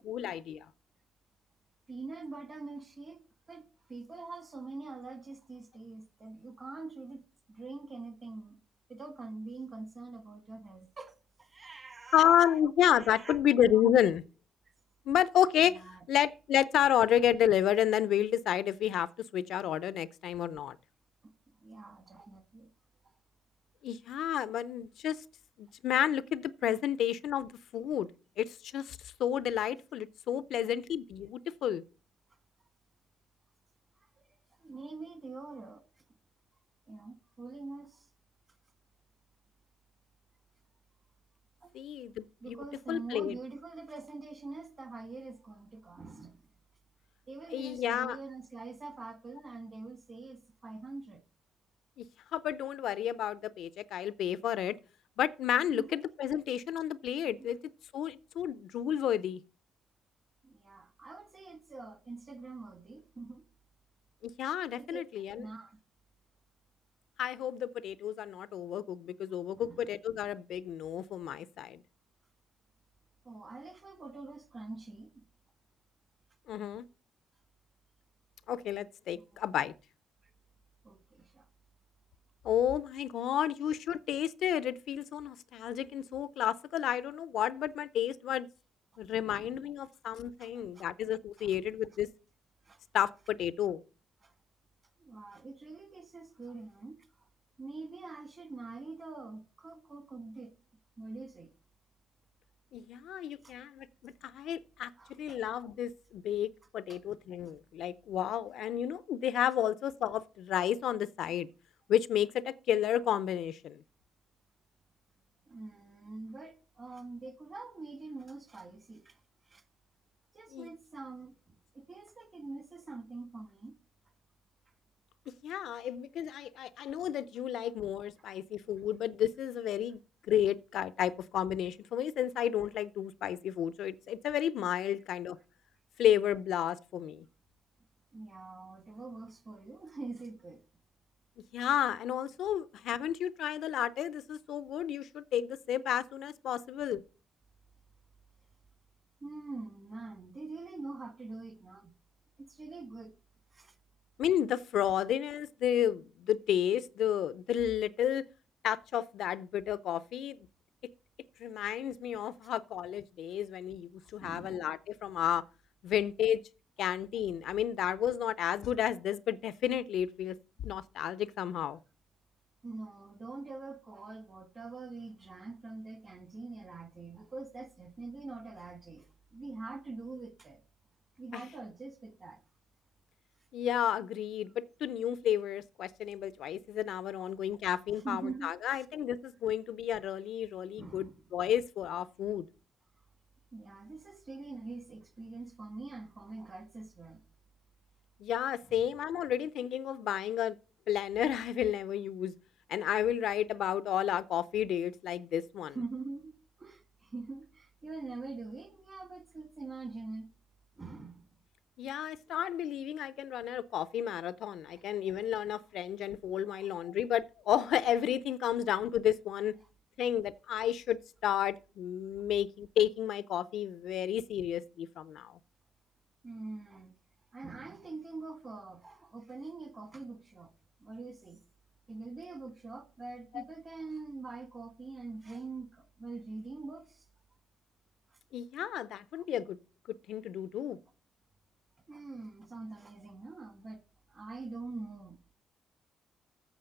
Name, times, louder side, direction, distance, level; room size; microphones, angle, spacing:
voice 1, 0.0-0.7 12.1-14.2 15.1-15.8 16.1-20.8 23.8-25.2 25.6-28.1 28.4-31.8 41.7-42.6 42.9-43.3 47.5-48.2 52.0-52.1 52.3-54.8 55.2-57.6 57.9-59.4 64.2-65.4 67.2-71.8 76.5-76.8 78.5-79.7 82.4-88.5 89.0-92.1 92.9-93.8 102.7-111.5 111.9-113.8 120.5-120.7 125.4-130.0 130.3-135.4 136.0-137.2 141.5-147.0 154.2-158.2 158.6-160.4 161.4-165.4 165.8-166.4 166.8-170.4 170.6-171.8 181.3-181.4 183.5-184.5 184.8-192.4 198.2-200.6 200.9-202.3 202.7-205.8 211.8-219.6 220.0-225.4 233.3-233.4 238.3-239.6 240.1-240.8, left 10 dB, 75° left, 0.5 m, -31 dB
voice 2, 1.9-3.2 3.5-7.2 7.5-8.6 8.9-12.2 12.9-13.4 15.6-16.0 21.6-22.7 23.0-23.1 34.2-35.8 36.9-38.1 41.6-41.7 42.4-46.5 47.3-51.2 55.7-56.0 57.4-57.5 60.4-63.4 64.8-65.0 65.3-65.8 69.5-69.9 73.2-75.2 79.3-79.5 80.8-81.5 89.2-89.6 90.4-90.9 91.4-91.6 92.7-92.8 94.2-94.3 95.0-97.1 97.6-100.5 101.0-101.5 103.4-103.5 105.0-105.4 106.9-107.0 115.5-119.2 119.5-119.6 120.3-123.7 138.1-140.6 149.2-151.9 152.4-153.1 153.5-153.8 164.2-164.7 166.8-166.9 172.6-180.6 181.2-182.4 187.2-187.3 188.0-188.9 190.8-191.1 193.5-197.2 205.7-210.3 210.8-211.3 214.7-214.8 216.5-216.7 226.2-226.9 227.3-230.5 230.8-231.4 231.9-237.1 238.1-238.2 241.9-243.8 244.1-245.3, right 3 dB, 35° right, 1.8 m, -45 dB
8.0 x 7.1 x 6.4 m
cardioid pair, 90°, 0 cm